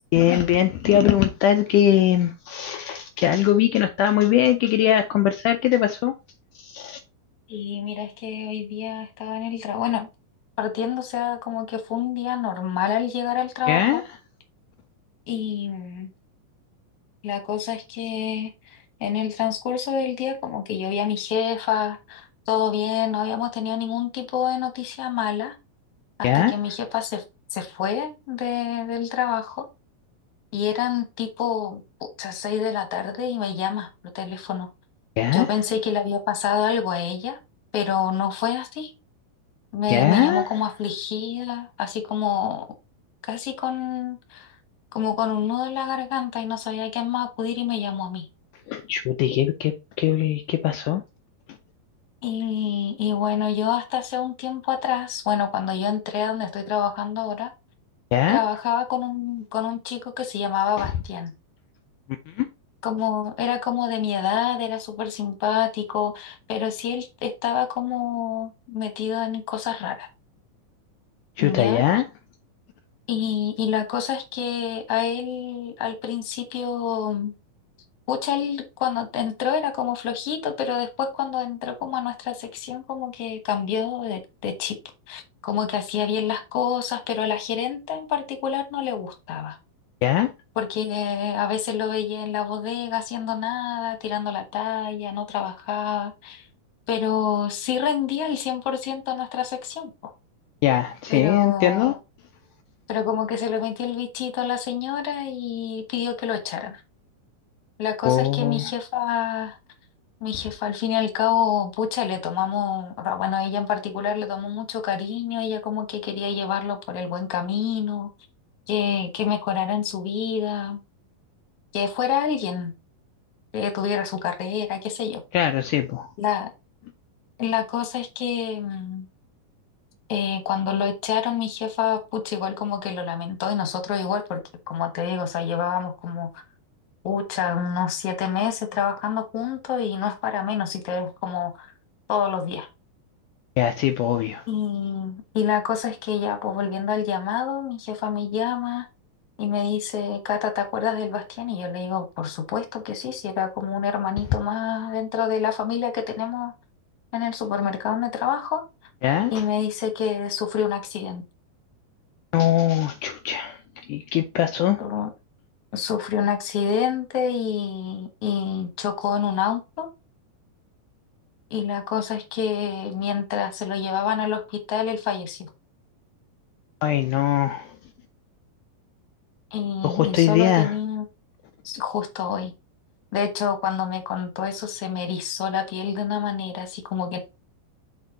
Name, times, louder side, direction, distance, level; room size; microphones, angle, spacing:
voice 1, 0.1-6.2 6.6-7.0 13.7-14.0 26.2-26.5 35.2-35.5 39.9-40.5 48.7-51.0 58.1-58.4 60.8-60.9 62.3-62.5 71.4-72.0 90.0-90.3 100.6-101.9 108.1-108.7 125.3-126.1 143.6-144.4 159.0-159.4 162.3-163.6 163.9-164.8 176.8-177.7 179.8-180.7, left 12 dB, 85° left, 1.8 m, -21 dB
voice 2, 7.5-10.1 10.6-14.0 15.3-16.1 17.2-25.6 26.2-27.2 27.5-29.7 30.5-31.8 32.2-33.9 34.1-34.7 35.3-37.4 37.7-38.9 39.7-42.7 43.3-44.5 44.9-48.3 52.2-57.5 58.3-61.3 62.8-70.1 71.4-71.8 73.1-77.3 78.1-84.8 85.1-89.6 90.6-96.5 96.9-100.1 101.1-102.0 102.9-106.8 107.8-109.6 110.2-118.1 118.7-120.8 121.7-122.7 123.5-125.2 126.2-126.5 127.4-129.1 130.1-134.4 134.7-136.4 137.0-141.7 142.1-142.7 144.5-148.9 149.4-156.5 157.1-158.6 159.3-161.2 164.8-165.1 165.7-169.9 171.5-175.5 179.5-181.1 181.6-182.5 183.1-187.2, left 9 dB, 60° left, 1.8 m, -27 dB
7.4 x 4.4 x 3.9 m
omnidirectional pair, 4.2 m